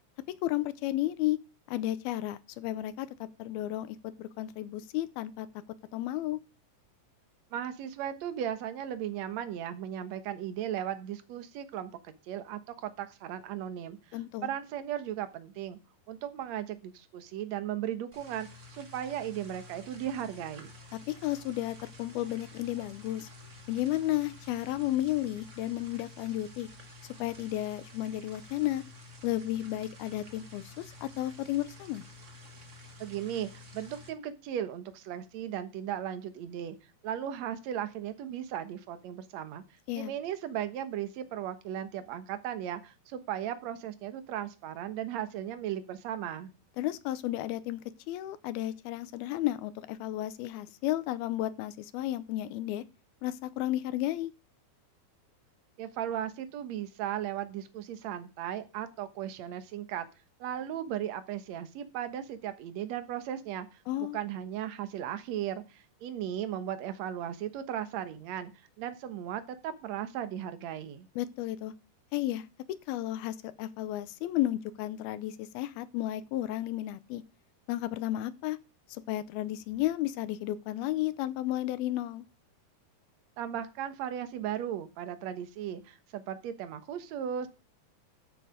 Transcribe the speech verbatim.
tapi kurang percaya diri. Ada cara supaya mereka tetap terdorong ikut berkontribusi tanpa takut atau malu. Mahasiswa itu biasanya lebih nyaman ya menyampaikan ide lewat diskusi kelompok kecil atau kotak saran anonim. Tentu. Peran senior juga penting untuk mengajak diskusi dan memberi dukungan supaya ide mereka itu dihargai. Tapi kalau sudah terkumpul banyak ide bagus, bagaimana cara memilih dan menindaklanjuti supaya tidak cuma jadi wacana? Lebih baik ada tim khusus atau voting bersama? Begini, bentuk tim kecil untuk seleksi dan tindak lanjut ide. Lalu hasil akhirnya itu bisa di voting bersama. Tim Ya, ini sebaiknya berisi perwakilan tiap angkatan ya, supaya prosesnya itu transparan dan hasilnya milik bersama. terus kalau sudah ada tim kecil, ada cara yang sederhana untuk evaluasi hasil tanpa membuat mahasiswa yang punya ide merasa kurang dihargai. Evaluasi itu bisa lewat diskusi santai atau kuesioner singkat. Lalu beri apresiasi pada setiap ide dan prosesnya, Oh, bukan hanya hasil akhir. Ini membuat evaluasi itu terasa ringan dan semua tetap merasa dihargai. betul itu. Eh ya, tapi kalau hasil evaluasi menunjukkan tradisi sehat mulai kurang diminati, langkah pertama apa supaya tradisinya bisa dihidupkan lagi tanpa mulai dari nol? Tambahkan variasi baru pada tradisi, seperti tema khusus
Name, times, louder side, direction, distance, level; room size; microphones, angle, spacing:
voice 1, 0.4-1.4 1.7-5.5 5.9-6.4 14.1-14.5 20.9-23.3 23.7-26.7 27.2-28.8 29.2-32.0 39.9-40.1 46.8-52.8 53.2-54.3 63.9-64.2 71.2-71.7 72.1-77.2 77.7-78.6 78.9-82.2, left 14 dB, 75° left, 2.5 m, -33 dB
voice 2, 7.5-15.8 16.1-20.7 33.0-36.8 37.0-39.6 40.0-46.5 55.8-60.1 60.4-63.7 64.0-71.1 83.4-87.5, right 10 dB, 70° right, 1.7 m, -36 dB
sound 1, 18.1-34.1, left 2 dB, 35° right, 1.3 m, -51 dB
14.0 x 6.6 x 5.1 m
omnidirectional pair, 4.8 m